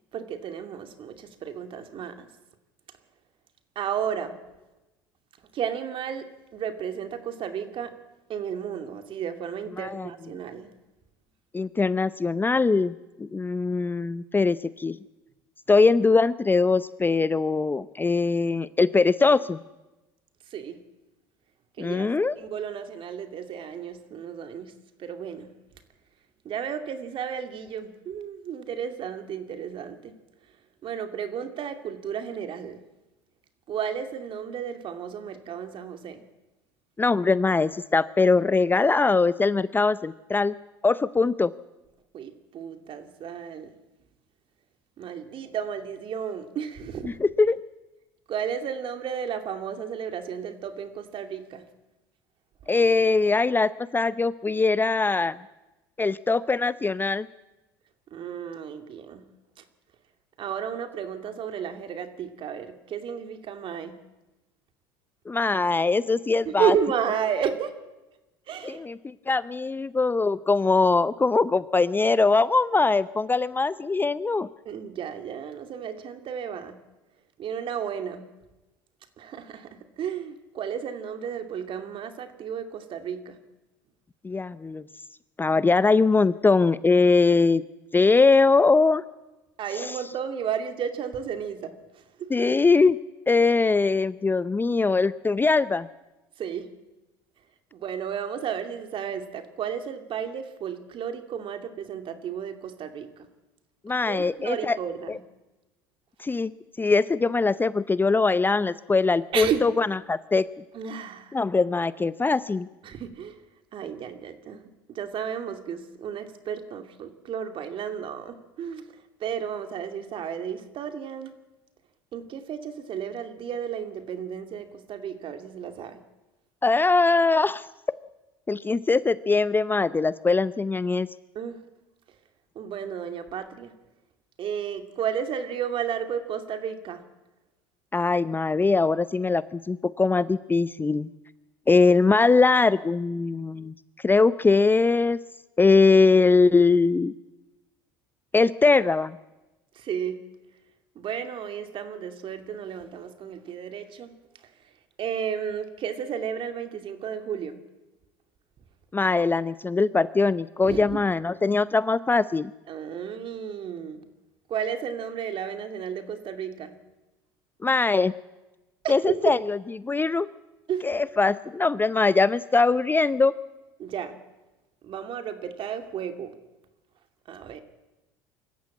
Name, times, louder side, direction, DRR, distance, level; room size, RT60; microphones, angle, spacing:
voice 1, 0.1-2.3 3.8-4.3 5.5-7.9 8.3-10.7 20.5-20.8 21.8-22.1 22.4-24.7 25.0-25.5 26.4-30.1 30.8-32.8 33.7-36.2 42.1-43.7 45.0-47.1 48.3-51.6 52.6-52.7 58.1-59.2 59.6-59.7 60.4-64.0 66.4-67.7 68.5-68.8 74.6-76.8 77.4-78.2 79.2-83.4 89.6-92.3 96.4-96.7 97.7-103.3 104.0-105.2 109.3-109.7 110.7-111.4 112.8-113.4 113.7-118.9 119.2-121.3 122.1-126.0 131.3-131.6 132.5-133.7 134.4-137.0 149.7-150.2 151.0-154.1 155.0-157.6 160.6-161.0 162.7-164.0 164.5-166.7 168.8-169.1 170.7-170.9 173.8-174.1 174.8-176.3 177.3-177.6, right 8 dB, 50° right, 8 dB, 2.5 m, -33 dB
voice 2, 9.8-10.1 11.5-15.0 15.7-19.6 21.8-22.3 37.0-40.5 40.8-41.5 47.2-47.6 52.7-55.4 56.0-57.3 65.3-66.7 68.6-74.5 84.2-84.8 85.4-87.6 87.9-89.0 89.8-90.0 92.3-93.0 93.3-95.9 103.9-104.8 105.1-105.2 106.2-106.5 106.8-110.4 111.3-112.7 126.6-127.6 128.5-131.1 137.9-141.1 141.7-143.7 144.0-145.2 145.6-147.1 148.3-149.2 158.9-162.5 167.6-168.1 168.9-169.6 169.8-170.3 170.8-173.3, left 4 dB, 15° left, 17 dB, 0.6 m, -22 dB
25.0 x 14.0 x 8.5 m, 1.1 s
hypercardioid pair, 70°, 12 cm